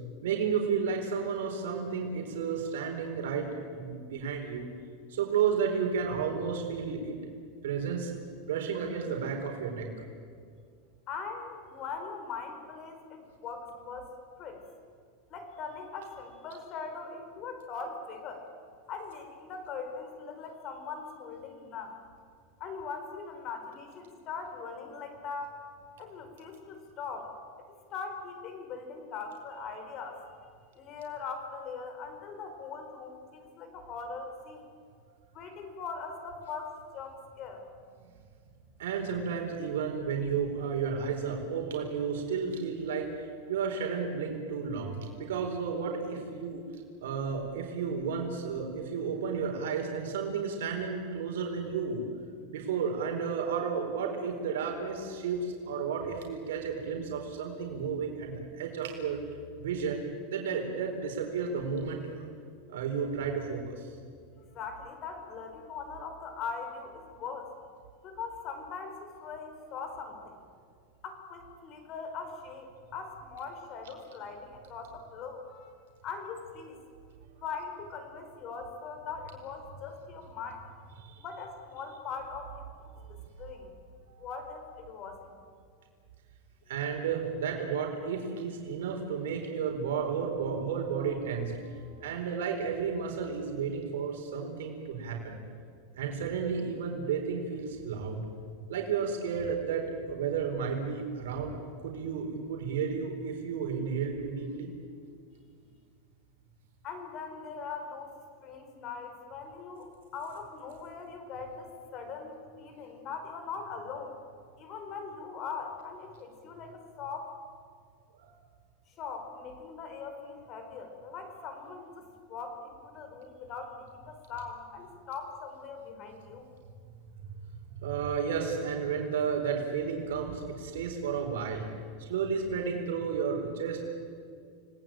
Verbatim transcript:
making you feel like someone or something it's uh, standing right behind you, so close that you can almost feel it presence brushing against the back of your neck. And when your mind plays its works worst tricks, like turning a simple shadow into a tall figure and making the curtains look like someone's holding them. And once your imagination starts running like that, it refuses to stop. It starts keeping building character ideas, layer after layer, until the whole room feels like a horror scene, waiting for us the first jump scare. And sometimes even when you uh, your eyes are open, you still feel like you are shouldn't blink too long because uh, what if you uh, if you once uh, if you open your eyes and something is standing closer than you before, and uh, or what if the darkness shifts, or what if you catch a glimpse of something moving at the edge of your vision that that, that disappears the moment uh, you try to focus. Exactly, that blurry corner of the eye view is worse because sometimes you swear you saw something. A quick flicker, a shape, a small shadow sliding across the floor, and you freeze, trying to convince yourself that it was just your mind. But a small part of you keeps whispering, what if it wasn't? And uh, that what if is enough to make your bo- whole, bo- whole body tense, and like every muscle is waiting for something to happen, and suddenly even breathing feels loud, like you are scared that weather might be around could you could hear you if you inhale too deeply. And then there are those strange nights when you, out of nowhere, you get this sudden feeling that you are not alone, even when you are, and it hits you like a soft shock, making the air feel heavier, like someone just walked into the room without making a sound and stopped somewhere behind you. Uh, yes, and when the that feeling comes, it stays for a while, slowly spreading through your chest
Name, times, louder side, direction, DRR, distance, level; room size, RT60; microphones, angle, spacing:
voice 1, 0.2-4.7 5.1-7.2 7.6-8.1 8.4-9.9 38.8-43.1 43.5-46.6 47.0-52.0 52.5-59.2 59.6-62.1 62.7-63.9 81.0-81.2 82.9-83.0 83.4-83.7 84.1-84.2 84.9-85.0 86.7-91.5 92.0-95.4 96.0-98.2 98.7-101.6 101.8-104.7 118.2-118.3 127.7-131.6 132.0-133.8, right 6 dB, 90° right, 1 dB, 4.6 m, -32 dB
voice 2, 11.1-14.1 14.4-14.6 15.3-18.4 18.9-22.0 22.6-25.6 26.0-27.3 27.7-30.3 30.7-34.6 35.3-37.7 64.5-67.5 68.0-70.4 71.0-75.7 76.0-76.8 77.4-80.7 81.2-83.7 84.2-85.4 106.8-114.2 114.6-117.3 119.0-126.5, left 5 dB, 35° left, 6 dB, 4.5 m, -41 dB
29.5 x 19.0 x 9.0 m, 2.2 s
supercardioid pair, 155°, 0 cm